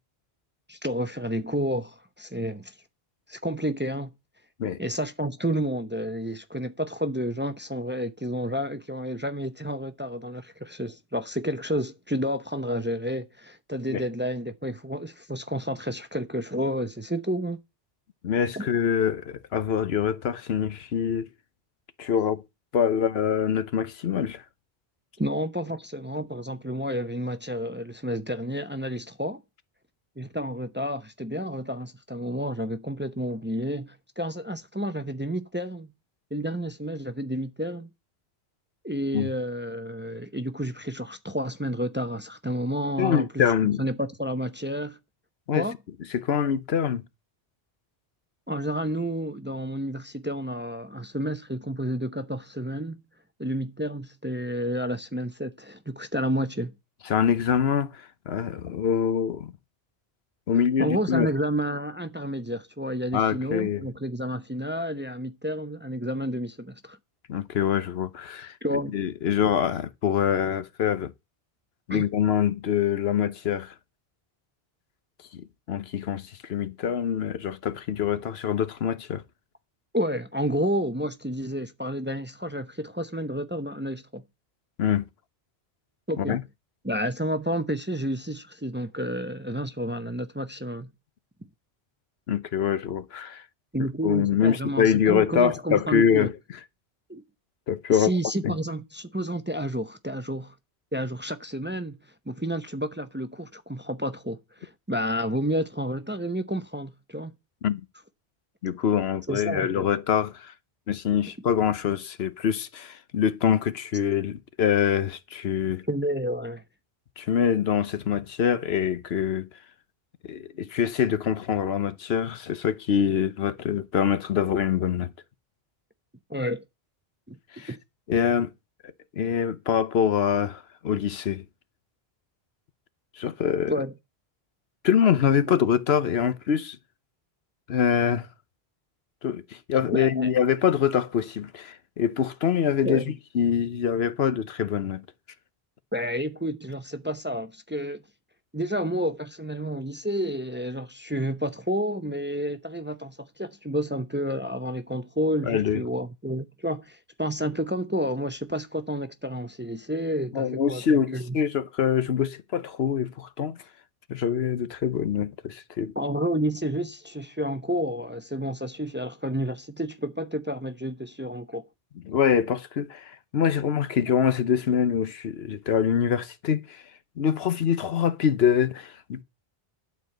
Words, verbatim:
Je dois refaire les cours. C'est c'est compliqué, hein. Et Mais ça, je pense tout le monde. Euh, et je connais pas trop de gens qui sont vrais, qui ont, ja- qui ont jamais été en retard dans leur cursus. Genre, c'est quelque chose que tu dois apprendre à gérer. Tu as des mais deadlines, des fois, il faut, il faut se concentrer sur quelque chose, et c'est tout, hein. mais est-ce que euh, avoir du retard signifie que tu auras pas la note maximale? Non, pas forcément. Par exemple, moi, il y avait une matière euh, le semestre dernier, analyse trois. J'étais en retard, j'étais bien en retard à un certain moment, j'avais complètement oublié. Parce qu'à un, un certain moment, j'avais des mi-termes. Et le dernier semestre, j'avais des mi-termes. Et, Mm. euh, et du coup, j'ai pris genre trois semaines de retard à un certain C'est un moment. En plus, je mi-terme. comprenais pas trop la matière. Ouais, c'est Quoi? c'est quoi un mi-terme? En général, nous, dans mon université, on a un semestre qui est composé de quatorze semaines. Et le mi-terme, c'était à la semaine sept. Du coup, c'était à la moitié. C'est un examen euh, au, au milieu En du gros, c'est un semestre. examen intermédiaire, tu vois. Il y a les Ah, ok. finaux, donc l'examen final, et un mi-terme, un examen demi-semestre. Ok, ouais, je vois. Tu Et, vois. et- et genre, euh, pour euh, faire l'examen de la matière qui, en qui consiste le midterm, euh, genre, t'as pris du retard sur d'autres matières. Ouais, en gros, moi, je te disais, je parlais d'analyse trois, j'avais pris trois semaines de retard dans analyse trois. Hmm, Ok. ouais. Bah, ça m'a pas empêché, j'ai eu six sur six, donc euh, vingt sur vingt, la note maximum. Ok, ouais, je vois. Du Du coup, coup, c'est pas même si vraiment. t'as eu C'est du comment, comment tu retard, t'as comprends pu, euh, que t'as pu si, si par rattraper. exemple, supposons que tu es à jour, tu es à jour, tu à jour chaque semaine, mais au final, tu bâcles un peu le cours, tu comprends pas trop. Ben, vaut mieux être en retard et mieux comprendre, tu vois. Hmm. Du coup, en C'est vrai, ça, euh, en le fait. retard ne signifie pas grand-chose. C'est plus le temps que tu, euh, tu, Mais, ouais. tu mets dans cette matière et que et, et tu essaies de comprendre la matière. C'est ça qui va te permettre d'avoir une bonne note. Ouais. Et, euh, et par rapport à- au lycée, genre, euh, Ouais. tout le monde n'avait pas de retard et en plus, euh, tout- il n'y avait, il y Ben, avait pas de retard possible. Et pourtant, il y avait des gens ouais. qui n'avaient pas de très bonnes notes. Ben, écoute, genre, c'est pas ça. Parce que déjà, moi, personnellement, au lycée, genre, je suivais pas trop, mais t'arrives à t'en sortir si tu bosses un peu avant les contrôles, Ouais, juste tu le- vois un peu. Tu vois, je pense que c'est un peu comme toi. Moi, je sais pas c'est quoi ton expérience au lycée. T'as ouais, fait moi quoi, aussi, toi? au lycée, genre, euh, je bossais pas trop et pourtant, j'avais de très bonnes notes. C'était, En vrai, au lycée, juste si tu suis en cours, euh, c'est bon, ça suffit. Alors qu'à l'université, tu peux pas te permettre juste de suivre en cours. ouais, parce que moi, j'ai remarqué durant ces deux semaines où je suis- j'étais à l'université, le prof, il est trop rapide. euh,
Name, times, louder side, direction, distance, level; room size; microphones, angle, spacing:
voice 1, 0.7-2.7 3.3-4.1 4.8-17.6 18.6-18.7 25.2-29.4 30.2-35.9 36.3-37.9 38.8-43.4 43.8-45.0 45.5-45.7 48.5-53.0 53.4-56.7 60.8-67.0 68.6-68.9 71.9-72.0 79.9-84.2 86.1-86.4 86.8-90.9 93.7-96.3 97.1-97.2 97.9-100.5 100.9-102.0 102.3-107.3 109.3-109.9 115.9-116.6 126.3-126.6 127.3-127.4 127.7-127.8 133.7-133.9 139.9-140.3 142.8-143.1 145.9-148.0 148.5-161.4 166.0-171.6, equal, 10° right, 0.7 m, -30 dB
voice 2, 18.2-21.3 22.0-22.4 22.7-24.4 39.1-39.3 43.0-43.8 45.5-45.7 46.1-47.0 57.1-59.5 60.5-61.3 63.1-63.9 67.3-68.6 68.9-71.1 71.9-73.7 75.3-79.2 84.8-85.0 86.2-86.4 92.3-93.4 94.0-96.3 97.7-98.1 98.4-98.5 107.6-107.8 108.6-110.5 110.9-115.8 117.2-119.5 120.2-125.1 127.5-127.7 128.1-128.5 129.2-131.4 133.2-133.7 134.8-136.8 137.7-138.3 139.2-145.0 155.4-155.8 160.3-163.6 164.1-165.9 172.1-176.8 177.2-179.2, left 8 dB, 85° left, 1.1 m, -24 dB
12.0 x 4.6 x 7.8 m
omnidirectional pair, 1.0 m